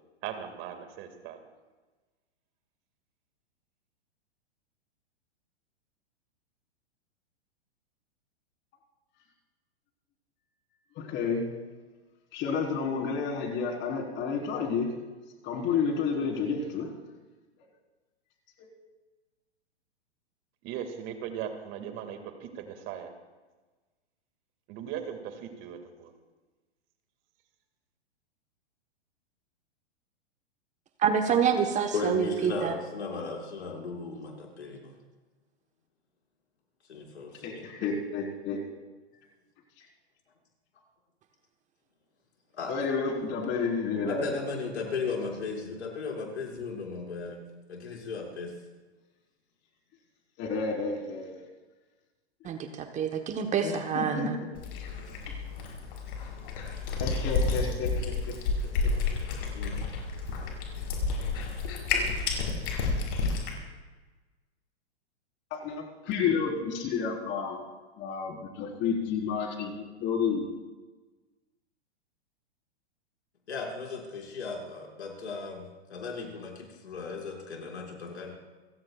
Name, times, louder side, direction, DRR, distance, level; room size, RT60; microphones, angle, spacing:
voice 1, 0.2-1.4 20.6-23.1 24.7-26.1, right 9 dB, 35° right, 6 dB, 2.1 m, -38 dB
voice 2, 10.9-11.4 12.3-14.9 15.4-16.9 18.6-18.7 37.4-38.6 42.7-44.3 50.4-51.4 53.6-54.3 57.0-58.4 58.8-58.9 65.5-67.6 68.0-70.5, left 5 dB, 35° left, 0 dB, 4.3 m, -30 dB
voice 3, 31.0-32.7 52.4-54.4, right 7 dB, 20° right, 6 dB, 1.1 m, -27 dB
voice 4, 31.9-34.9 36.9-37.7 42.5-42.7 44.0-47.4 47.7-48.6 59.5-59.8 73.5-78.3, left 4 dB, 80° left, -1 dB, 5.6 m, -36 dB
Cat, 54.6-63.5, left 4 dB, 55° left, 5.7 m, -30 dB
29.0 x 16.0 x 2.4 m, 1.3 s
hypercardioid pair, 120°, 33 cm